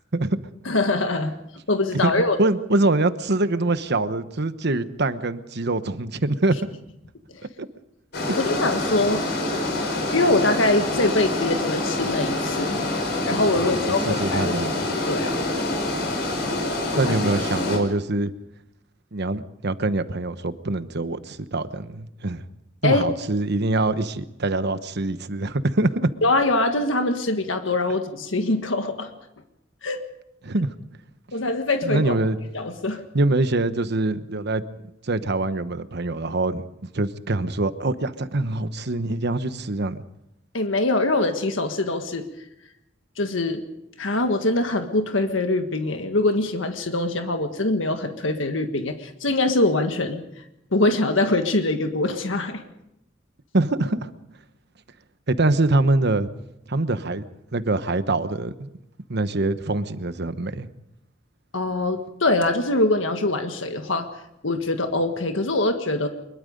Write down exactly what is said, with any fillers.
我不知道，因为为我为什么要吃这个那么小的，就是介于蛋跟鸡肉中间的？我就想说，因为我大概这辈子也只能吃那一次，然后我有时候可能还会，试试看。对啊，那你有没有想过，就是你要你要跟你的朋友说，不能只有我吃到这样子，那么好哎，吃，一定要一起，大家都要吃一次这样。有啊有啊，就是他们吃比较多，然后我只吃一口啊，我才是被推广的那你有没有那个角色。你有没有一些就是留在在台湾原本的朋友，然后就跟他们说，哦，鸭仔蛋很好吃，你一定要去吃这样子。哎，没有，因为我的起手式都是，就是哈，我真的很不推菲律宾哎。如果你喜欢吃东西的话，我真的没有很推菲律宾哎，这应该是我完全不会想要再回去的一个国家哎。哎，但是他们的他们的海那个海岛的那些风景真的是很美。哦，对啦，就是如果你要去玩水的话，我觉得 OK。可是我又觉得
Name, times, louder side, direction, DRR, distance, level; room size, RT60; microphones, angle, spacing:
voice 1, 0.6-1.4 1.7-2.4 7.3-7.4 8.4-9.2 10.1-12.8 13.3-14.6 15.1-15.5 16.9-17.1 22.8-23.0 26.2-29.1 29.8-30.0 31.3-32.1 32.5-33.0 40.5-42.3 43.2-43.6 44.0-50.2 50.7-52.6 61.5-64.1 64.4-66.1, left 2 dB, 85° left, 6 dB, 1.6 m, -23 dB
voice 2, 1.9-6.5 7.6-7.7 8.3-8.4 13.6-13.8 14.1-14.8 17.0-18.3 19.1-22.4 22.8-26.1 30.4-30.7 31.8-32.4 33.1-34.6 35.0-40.0 53.5-54.1 55.3-56.3 56.7-57.2 57.5-58.7 59.1-60.7, right 2 dB, 60° right, 12 dB, 1.1 m, -24 dB
sound 1, 8.1-17.8, left 2 dB, 60° left, 4.8 m, -26 dB
24.0 x 22.0 x 5.3 m, 0.85 s
head